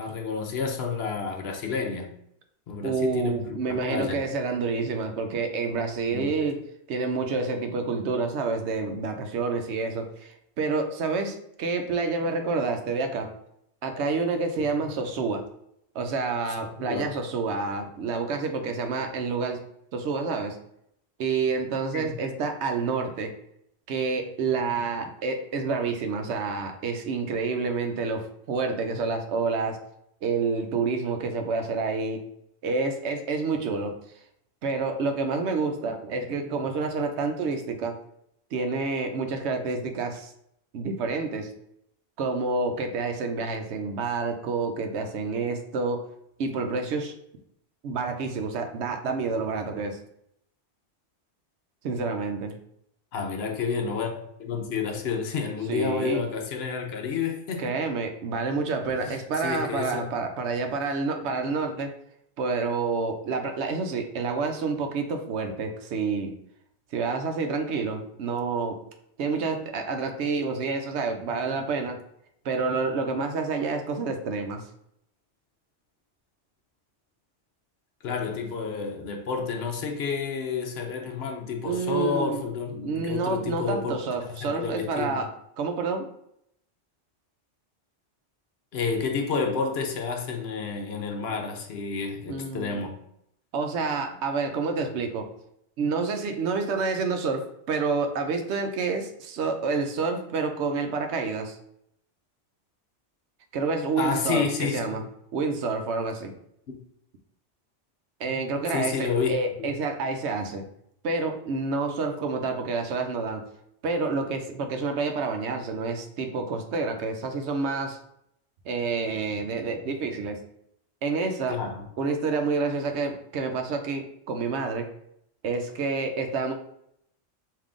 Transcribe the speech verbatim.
Las reconocidas son las brasileñas. Brasil tiene Uf, me unas imagino que playas. serán durísimas, porque en Sí. Brasil tienen mucho de ese tipo de cultura, ¿sabes? De vacaciones y eso. Pero, ¿sabes qué playa me recordaste de acá? Acá hay una que se llama Sosúa. O sea, playa Sosúa. Sosúa. La buscas así porque se llama el lugar Sosúa, ¿sabes? Y entonces Sí. está al norte, que la e- es, bravísima, o sea, es increíblemente lo fuerte que son las olas, el turismo que se puede hacer ahí, es, es, es muy chulo. Pero lo que más me gusta es que como es una zona tan turística, tiene muchas características diferentes, como que te hacen viajes en barco, que te hacen esto, y por precios baratísimos, o sea, da, da miedo lo barato que es, sinceramente. Ah, mirá qué bien, no voy a tener en consideración. Si algún día voy de Sí, vacaciones al Caribe. créeme, vale mucho la pena. Es Sí, es para, que para, eso. para, para allá, para el, no- para el norte, pero la- la- eso sí, el agua es un poquito fuerte. Si, si vas así tranquilo, no tiene muchos a- atractivos y eso, o sea, vale la pena. Pero lo, lo que más se hace allá es cosas extremas. Claro, tipo de deporte, no sé qué será es más, tipo surf, Mm, no- qué otro no, no tipo de tanto deporte surf. hacen por Surf el es estilo. para. ¿Cómo, perdón? Eh, ¿qué tipo de deporte se hacen eh, en el mar, así Mm, extremo? O sea, a ver, ¿cómo te explico? No sé si, no he visto a nadie haciendo surf, pero ¿has visto el que es so- el surf, pero con el paracaídas? Creo que es Ah, sí, windsurf que sí, se sí. llama. Windsurf o algo así. Eh, creo que Sí, era sí, lo ese. vi. Eh, ese ahí se hace. Pero no surf como tal, porque las olas no dan. Pero lo que es, porque es una playa para bañarse, no es tipo costera, que esas sí son más eh, de- de- difíciles. En esa, Claro. una historia muy graciosa que, que me pasó aquí con mi madre es que estábamos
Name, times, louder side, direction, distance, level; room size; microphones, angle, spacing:
voice 1, 0.0-2.1 2.7-4.2 6.1-6.3 16.9-17.1 21.9-22.1 53.1-54.1 54.4-57.8 59.0-60.1 78.0-83.9 84.4-85.2 88.7-93.0 104.0-105.0 106.7-106.8 108.7-109.7 121.5-121.8, left 5 dB, 65° left, 0.8 m, -30 dB
voice 2, 2.8-6.6 6.9-13.3 13.8-15.4 15.9-19.6 19.9-20.6 21.2-23.3 23.9-29.8 30.2-32.2 32.6-33.9 34.6-38.0 38.5-40.3 40.7-41.5 42.2-46.1 46.4-47.1 47.8-50.0 51.8-52.5 55.7-56.2 57.6-61.9 62.4-66.3 66.9-68.8 69.2-72.0 72.4-74.6 81.6-82.4 82.8-86.1 92.3-92.8 93.5-95.3 95.8-101.6 103.5-105.0 105.3-106.3 108.2-110.7 111.0-113.4 113.8-118.0 118.7-120.4 121.0-121.6 122.0-124.9 125.4-126.5, right 4 dB, 70° right, 0.9 m, -28 dB
3.6 x 2.7 x 3.6 m
omnidirectional pair, 1.2 m